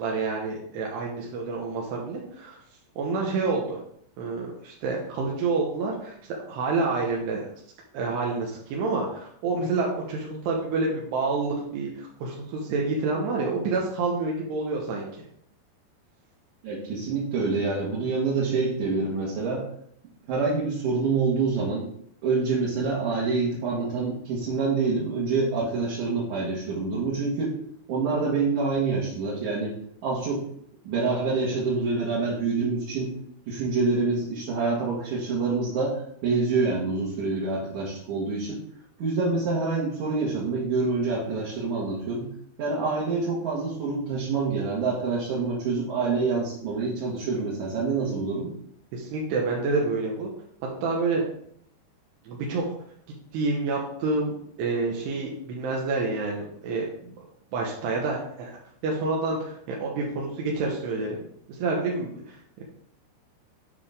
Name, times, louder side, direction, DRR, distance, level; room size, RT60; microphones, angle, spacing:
voice 1, 0.0-2.6 3.0-3.8 4.2-7.5 7.9-15.2 48.9-50.3 50.6-51.2 52.2-52.7 53.3-57.1 57.5-61.2 61.5-62.6, right 3 dB, 80° right, -2 dB, 3.1 m, -28 dB
voice 2, 16.6-19.6 20.3-21.9 22.2-27.5 27.9-29.7 30.0-30.4 30.8-33.1 33.5-38.6 39.0-42.3 42.6-48.5, right 4 dB, 55° right, -6 dB, 2.4 m, -26 dB
9.2 x 5.1 x 3.6 m, 0.68 s
omnidirectional pair, 4.8 m